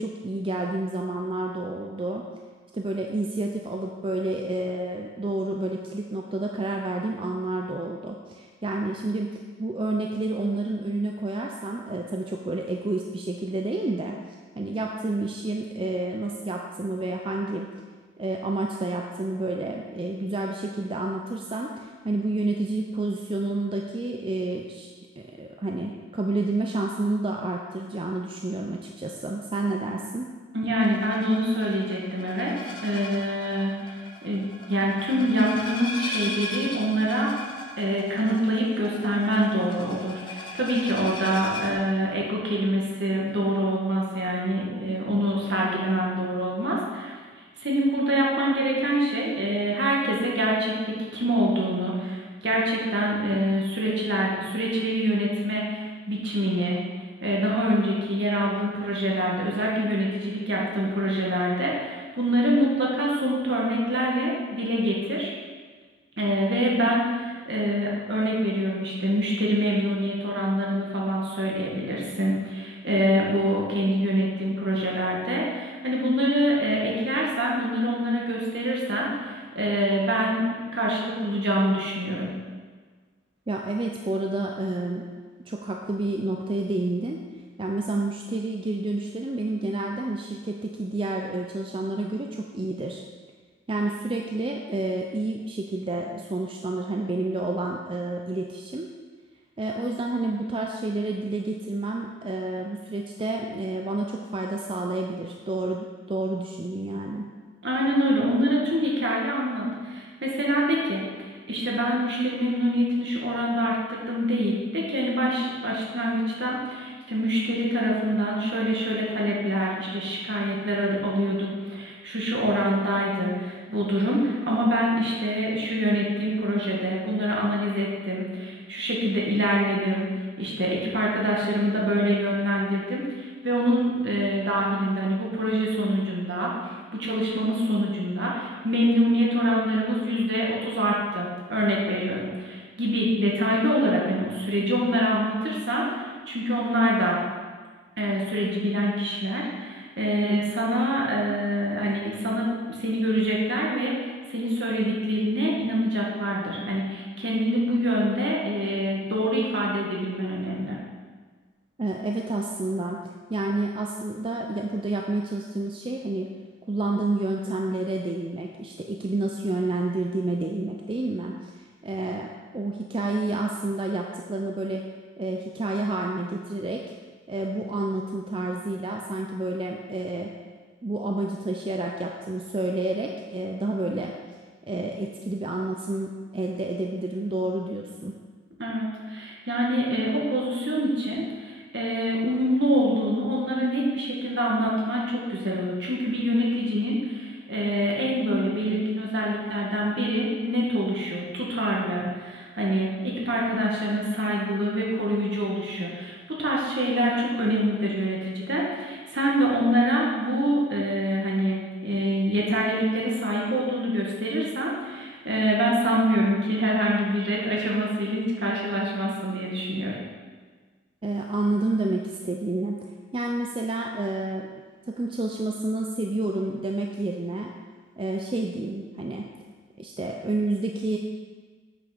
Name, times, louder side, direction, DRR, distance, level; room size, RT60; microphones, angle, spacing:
voice 1, 0.0-2.2 2.7-14.2 14.6-17.7 18.2-24.9 25.2-30.3 83.5-85.1 85.5-87.2 87.6-93.0 93.7-98.9 99.6-107.2 150.2-150.5 161.8-163.0 163.3-166.3 166.7-174.8 175.2-176.8 177.3-180.3 180.8-184.1 184.7-188.1 221.0-222.8 223.1-224.5 224.9-227.5 228.0-229.3 229.8-231.0, right 2 dB, 30° right, 2 dB, 0.4 m, -29 dB
voice 2, 30.5-33.7 34.2-37.4 37.8-47.1 47.6-56.8 57.2-65.3 66.2-80.5 80.7-82.3 107.6-130.1 130.4-147.2 148.0-152.5 152.8-160.8 188.6-220.0, equal, 65° right, -3 dB, 1.9 m, -25 dB
sound 1, 30.8-41.7, left 2 dB, 25° left, 1.0 m, -38 dB
8.3 x 6.0 x 5.1 m, 1.4 s
head